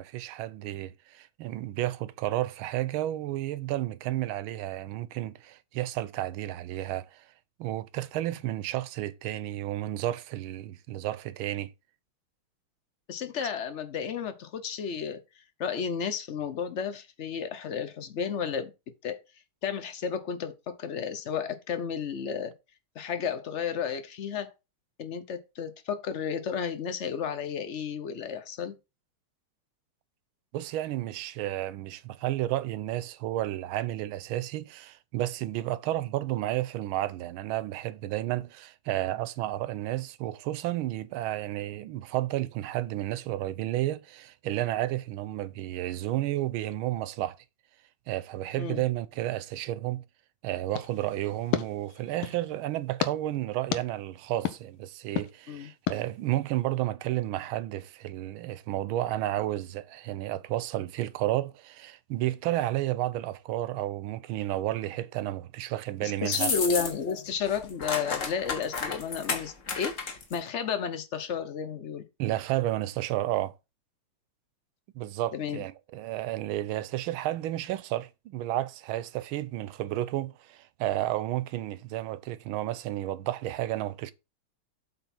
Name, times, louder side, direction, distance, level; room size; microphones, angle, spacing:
voice 1, 0.0-7.3 7.6-11.7 30.5-47.4 48.1-50.0 50.4-66.5 72.2-73.5 74.9-84.1, right 14 dB, 85° right, 1.5 m, -32 dB
voice 2, 13.1-15.2 15.6-18.7 19.0-19.2 19.6-22.5 22.9-24.5 25.0-28.8 48.6-48.8 55.5-55.7 66.0-72.0 75.3-75.6, left 7 dB, 60° left, 0.7 m, -32 dB
dhunhero slam mic footsteps, 50.7-52.5 53.0-53.1 53.7-53.8 54.5-54.6 55.2-55.3 55.9-56.0, left 11 dB, 90° left, 1.7 m, -32 dB
sound 1, 66.3-67.2 67.5-70.4, left 4 dB, 40° left, 1.7 m, -31 dB
8.1 x 3.7 x 5.8 m
omnidirectional pair, 2.2 m